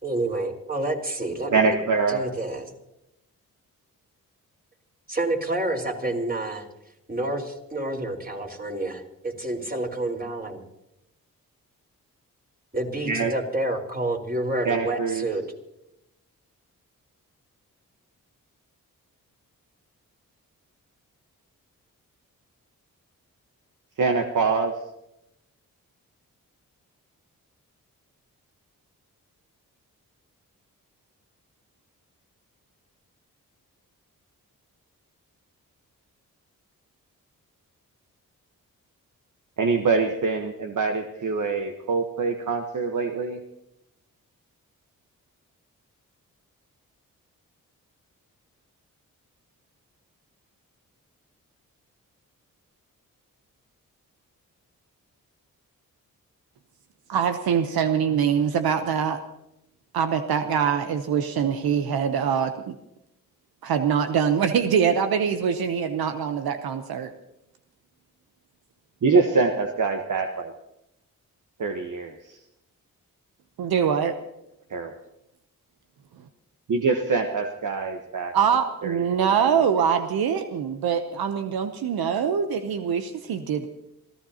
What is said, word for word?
Anyway, well, let's see. Let Santa me Clara. do this. Santa Clara is up in uh, North Northern California. It's in Silicon Valley. The beaches yeah. up there are cold. You're wearing yeah, a wetsuit. Santa Claus. Anybody's been invited to a Coldplay concert lately? I've seen so many memes about that. I bet that guy is wishing he had uh, had not done what he did. I bet he's wishing he had not gone to that concert. You just sent us guys back like thirty years. Do what? Terrible. You just sent us guys back. Uh, no, I didn't. But, I mean, don't you know that he wishes he did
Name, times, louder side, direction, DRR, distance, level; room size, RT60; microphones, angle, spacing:
voice 1, 0.0-1.7 2.1-2.6 5.1-6.6 7.1-10.6 12.7-15.4, right 1 dB, 25° right, 2 dB, 4.4 m, -28 dB
voice 2, 1.5-2.3 13.1-13.3 14.6-15.3 24.0-24.8 39.6-43.4 69.0-70.5 71.6-72.4 74.7-74.9 76.7-79.3 79.6-79.7, right 4 dB, 60° right, 4 dB, 1.2 m, -24 dB
voice 3, 57.1-59.2 59.9-62.7 63.6-67.1 73.6-74.2 78.3-83.7, right 7 dB, 85° right, 8 dB, 0.9 m, -24 dB
27.0 x 15.0 x 2.9 m, 0.85 s
supercardioid pair, 45°, 36 cm